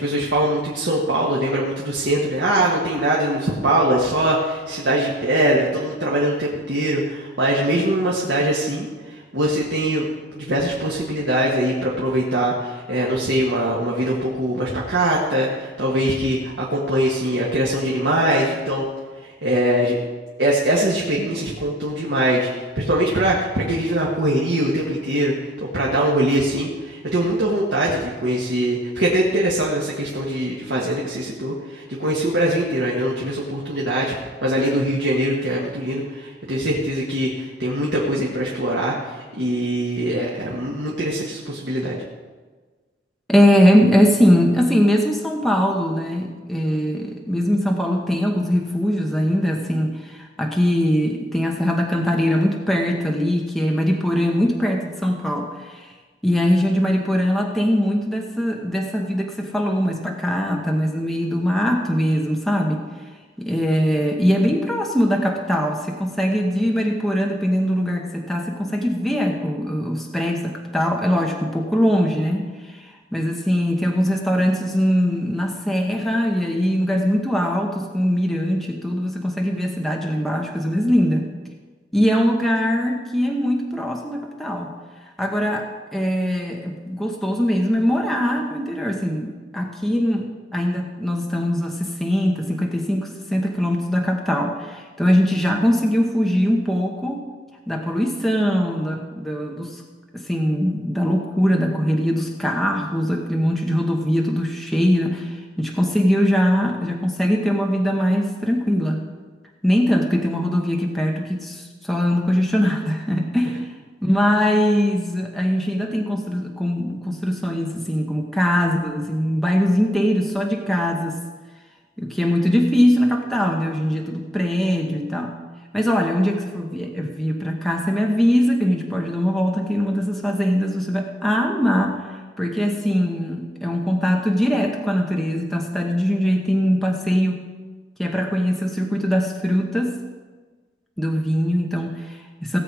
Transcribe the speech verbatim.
pessoas falam muito de São Paulo, lembra muito do centro, né? Ah, não tem nada no São Paulo, é só cidade de pedra, todo mundo trabalhando o tempo inteiro. Mas mesmo numa cidade assim, você tem diversas possibilidades aí para aproveitar, é, não sei, uma, uma vida um pouco mais pacata, talvez que acompanhe assim, a criação de animais. Então, é, essas experiências contam demais, principalmente para quem vive na correria o tempo inteiro. Então, para dar um rolê assim, eu tenho muita vontade de conhecer, fiquei até interessado nessa questão de, de fazenda que você citou, de conhecer o Brasil inteiro. Ainda não tive essa oportunidade, mas além do Rio de Janeiro, que é muito lindo, eu tenho certeza que tem muita coisa aí para explorar e é, é muito interessante essa possibilidade. É, é sim, assim, mesmo em São Paulo, né, é, mesmo em São Paulo tem alguns refúgios ainda, assim, aqui tem a Serra da Cantareira muito perto ali, que é Mariporã, muito perto de São Paulo. E a região de Mariporã, ela tem muito dessa, dessa vida que você falou, mais pacata, mais no meio do mato mesmo, sabe? É, e é bem próximo da capital. Você consegue, de Mariporã, dependendo do lugar que você está, você consegue ver os prédios da capital. É lógico, um pouco longe, né? Mas assim, tem alguns restaurantes na serra, e aí em lugares muito altos, com mirante e tudo, você consegue ver a cidade lá embaixo, coisa mais linda. E é um lugar que é muito próximo da capital. Agora, é gostoso mesmo é morar no interior, assim, aqui ainda nós estamos a sessenta, cinquenta e cinco, sessenta quilômetros da capital, então a gente já conseguiu fugir um pouco da poluição, da, da, dos, assim, da loucura, da correria dos carros, aquele monte de rodovia tudo cheio, a gente conseguiu já, já consegue ter uma vida mais tranquila, nem tanto, porque tem uma rodovia aqui perto que só anda congestionada. Mas a gente ainda tem constru construções, assim, como casas, assim, bairros inteiros só de casas, o que é muito difícil na capital, né? Hoje em dia é tudo prédio e tal. Mas olha, um dia que você for vir, vir para cá, você me avisa que a gente pode dar uma volta aqui numa dessas fazendas, você vai amar, porque, assim, é um contato direto com a natureza. Então, a cidade de Jundiaí tem um passeio que é para conhecer o circuito das frutas, do vinho, então, essa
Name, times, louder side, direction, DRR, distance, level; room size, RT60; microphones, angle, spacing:
voice 1, 0.0-10.1 10.3-18.8 19.2-20.0 20.4-22.5 22.7-34.2 34.4-42.0, right 1 dB, 85° right, -4 dB, 1.7 m, -22 dB
voice 2, 43.3-55.9 56.2-62.8 63.4-81.3 81.9-84.7 85.2-97.2 97.7-99.8 100.1-109.0 109.6-113.7 114.0-121.2 122.0-125.3 125.7-132.0 132.4-137.4 138.0-139.9 141.0-142.6, equal, ahead, 0 dB, 1.0 m, -21 dB
17.5 x 7.8 x 4.8 m, 1.4 s
head